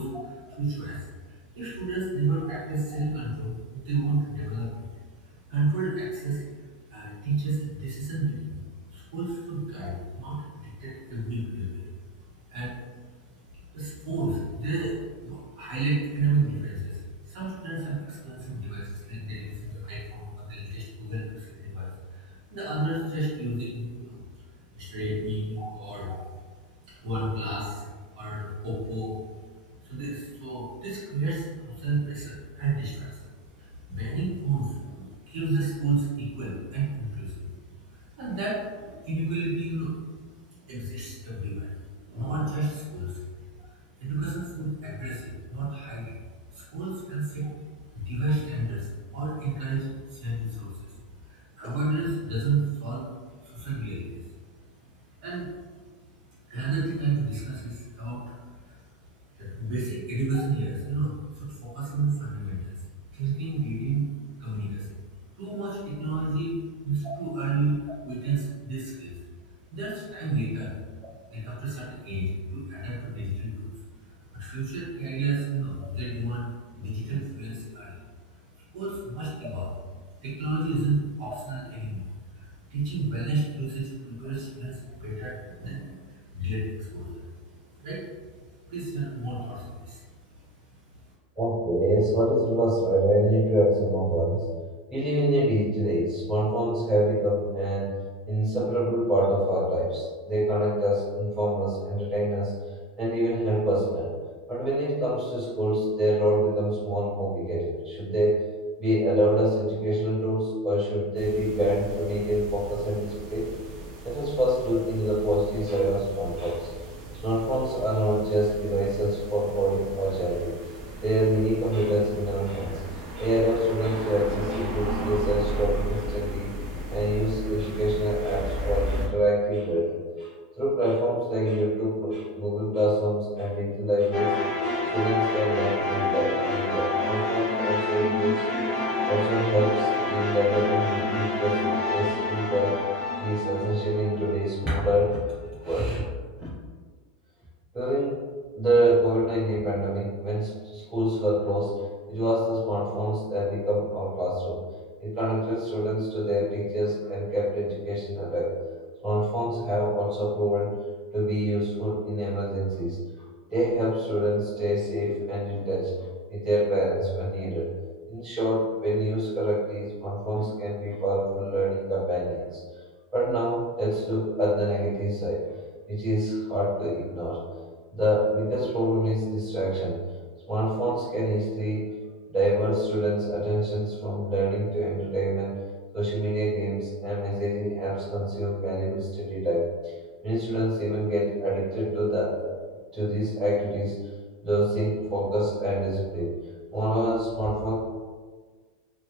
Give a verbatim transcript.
to switch passive. If students never practice self-control, they won't develop it. Controlled access uh, teaches decision making. Schools should guide, not dictate every behavior. And the sports, they highlight academic differences. Some students have expensive devices like they use the iPhone or they just Google Pixel device. The others just using Redmi or OnePlus or Oppo. So this so this creates social pressure and distraction. Banning phones keeps the schools equal and inclusive. And that inequality you know, exists everywhere, not just schools. Education should address it, not hide it. Schools can set device standards or encourage shared resources. Avoidance doesn't solve social realities. And another thing I have to discuss is about the basic education years, you know, should focus on fundamentals, thinking, reading, communication. Too much technology is too early witness these skills. There's time later, like after a certain age, to adapt to digital tools. But future careers, you know, they demand digital fluency early. Schools must evolve. Technology isn't optional anymore. Teaching balanced usage prepares students better than direct exposure. Right? Please share more thoughts on this. Okay, yes, what is because I need to add some more points. We live in a digital age. Smartphones have become an inseparable part of our lives. They connect us, inform us, entertain us, and even help us learn. But when it comes to schools, their role becomes more complicated. Should they be allowed as educational tools, or should they be banned to maintain focus and discipline? Let us first look into the positive side of smartphones. Smartphones are not just devices for calling or chatting. They are mini computers in our hands. They allow students to access books, research topics instantly, and use educational apps for interactive learning. Through platforms like YouTube, Google Classrooms, and digital libraries, students can learn in depth. Smartphones also use also helps in developing digital literacy that is essential in today's modern world. During the COVID nineteen pandemic, when s- schools were closed, it was the smartphones that became our classroom. It connected students to their teachers and kept education alive. Smartphones have also proven to be useful in emergencies. They help students stay safe and in touch with their parents when needed. In short, when used correctly, smartphones can be powerful learning companions. But now, let's look at the negative side, which is hard to ignore. The biggest problem is distraction. Smartphones can easily divert students' attentions from learning to entertainment. Social media games and messaging apps consume valuable study time. Many students even get addicted to the to these activities, losing focus and discipline. Moreover, smartphones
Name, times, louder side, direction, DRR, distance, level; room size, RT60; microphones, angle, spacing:
voice 1, 0.0-56.0 56.3-65.0 65.3-79.7 80.1-91.1, right 3 dB, 60° right, -8 dB, 1.4 m, -32 dB
voice 2, 91.4-94.5 94.9-97.9 98.3-102.5 103.0-104.1 104.5-108.4 108.8-113.5 114.0-116.7 117.2-120.5 121.0-122.8 123.1-126.5 126.9-138.5 139.1-142.7 143.2-145.2 145.6-146.0 146.4-146.5 147.7-148.2 148.5-154.6 155.0-158.5 159.0-160.7 161.1-163.0 163.5-167.7 168.1-172.6 173.1-175.4 175.9-177.4 177.9-180.0 180.5-181.9 182.3-185.6 185.9-189.9 190.2-192.6 192.9-194.1 194.4-196.3 196.7-197.7, right 1 dB, 15° right, -12 dB, 1.2 m, -26 dB
sound 1, 111.2-129.1, right 1 dB, 40° right, 0.6 m, -35 dB
sound 2, 134.1-145.0, left 3 dB, 15° left, 0.8 m, -28 dB
3.2 x 2.6 x 2.7 m, 1.5 s
supercardioid pair, 170°, 4 cm